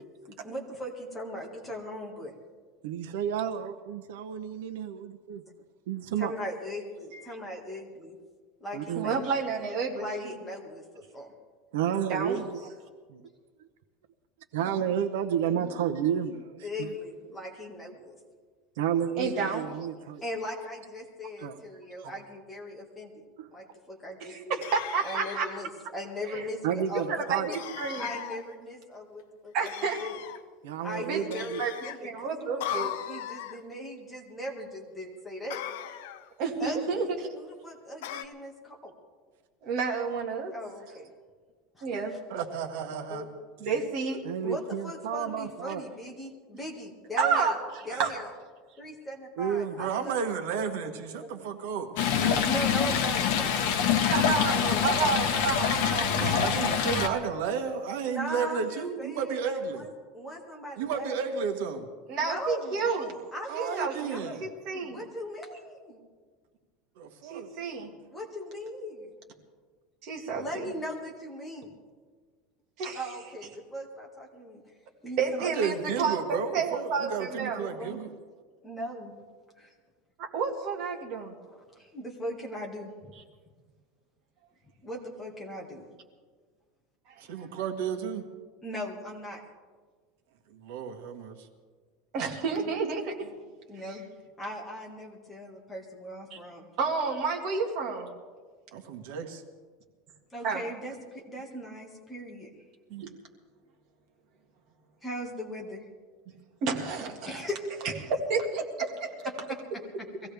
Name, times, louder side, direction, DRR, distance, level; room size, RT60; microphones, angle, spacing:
voice 1, 0.3-2.3 6.2-8.2 8.6-9.2 9.9-11.3 16.6-18.2 20.2-23.2 23.5-24.6 25.0-27.5 28.0-29.7 30.0-30.2 30.8-35.6 36.6-37.1 37.4-38.9 40.5-41.1 41.7-41.8 43.1-43.2 44.4-47.5 47.8-48.3 48.8-50.3 50.8-51.1 52.3-54.2 54.5-55.1 58.1-61.2 62.2-62.9 63.3-64.4 64.9-66.0 68.1-69.1 70.4-71.7 72.9-74.6 75.0-75.5 77.6-78.0 78.6-79.1 79.6-79.7 81.5-83.1 84.8-85.8 88.6-89.4 92.5-92.7 93.7-94.0 94.4-96.7 100.3-102.5 105.0-105.8 107.2-107.6 107.9-108.0 108.5-108.6 109.5-109.6 110.0-110.1, equal, 10° left, -1 dB, 1.7 m, -39 dB
voice 2, 2.8-5.4 5.9-6.3 8.7-9.2 11.7-12.6 14.5-16.9 18.8-20.2 21.4-21.6 23.4-23.5 26.6-27.5 30.6-31.6 44.2-45.8 49.4-49.8, right 8 dB, 85° right, 9 dB, 0.8 m, -31 dB
voice 3, 9.0-10.3 11.9-12.4 19.2-19.6 22.0-22.1 24.3-25.5 26.3-26.4 26.9-28.1 29.5-30.0 31.0-31.2 31.6-31.7 32.0-33.0 36.4-37.1 39.6-40.5 41.8-42.1 43.6-44.2 47.2-47.5 48.0-48.1 54.1-56.3 56.5-57.3 62.1-63.2 63.5-65.0 67.3-67.9 70.0-70.7 72.8-73.0 75.2-77.6 80.2-81.4 87.1-87.5 92.1-93.3 96.3-96.4 96.8-98.1 100.4-100.6 102.9-103.1 106.6-107.4 108.0-108.9, right 5 dB, 40° right, 1 dB, 1.9 m, -30 dB
sound 1, 24.6-25.7 27.5-28.4 29.6-30.4 31.3-32.0 32.6-33.6 35.5-36.3 38.0-38.2, left 12 dB, 75° left, 0.7 m, -38 dB
voice 4, 42.3-43.3 47.9-48.1 49.7-51.9 52.2-52.5 56.1-59.9 60.8-61.9 63.5-64.4 67.0-67.5 75.4-78.1 87.3-88.2 90.5-91.5 98.7-99.4, right 6 dB, 70° right, 6 dB, 1.5 m, -33 dB
Stream, 52.0-57.1, left 8 dB, 55° left, 1.2 m, -25 dB
23.0 x 16.0 x 3.4 m, 1.5 s
supercardioid pair, 180°, 0 cm